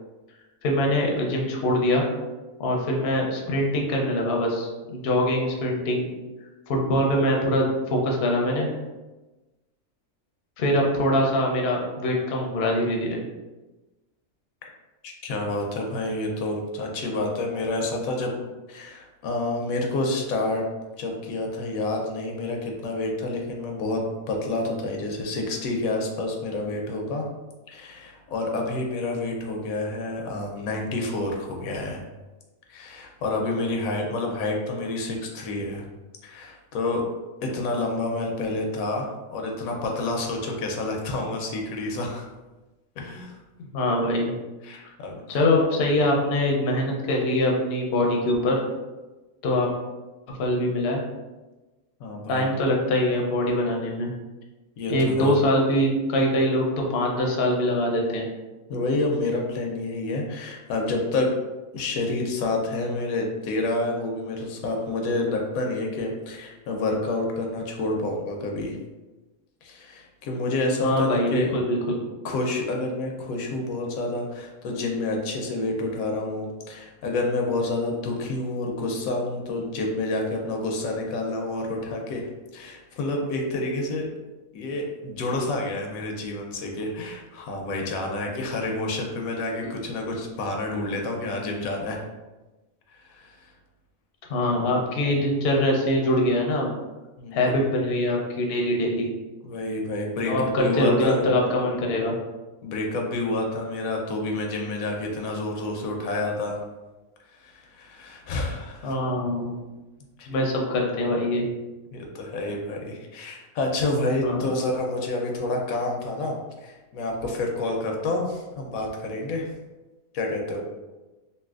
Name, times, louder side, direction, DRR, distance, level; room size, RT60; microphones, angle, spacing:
voice 1, 0.6-2.0 2.6-6.1 6.7-8.7 10.6-13.2 43.7-44.3 45.3-48.6 49.4-49.7 50.3-51.0 52.3-54.1 54.9-58.3 70.8-72.0 89.6-89.7 94.3-96.7 97.3-99.1 100.3-102.1 108.8-109.5 110.3-111.4 114.2-114.5, left 1 dB, 60° left, -1 dB, 0.7 m, -23 dB
voice 2, 15.0-18.4 18.7-20.6 21.0-27.3 27.7-32.0 32.7-35.8 36.2-37.0 37.4-42.3 43.0-43.4 44.6-45.4 52.0-52.5 54.8-55.3 58.7-61.3 61.7-68.8 69.6-71.6 72.2-82.3 82.5-84.1 84.5-92.1 93.0-93.5 97.2-97.6 99.4-101.3 102.6-106.6 107.3-108.9 110.2-110.3 111.9-119.5 120.1-120.6, left 2 dB, 80° left, 1 dB, 1.0 m, -29 dB
3.1 x 2.6 x 2.3 m, 1.1 s
omnidirectional pair, 1.4 m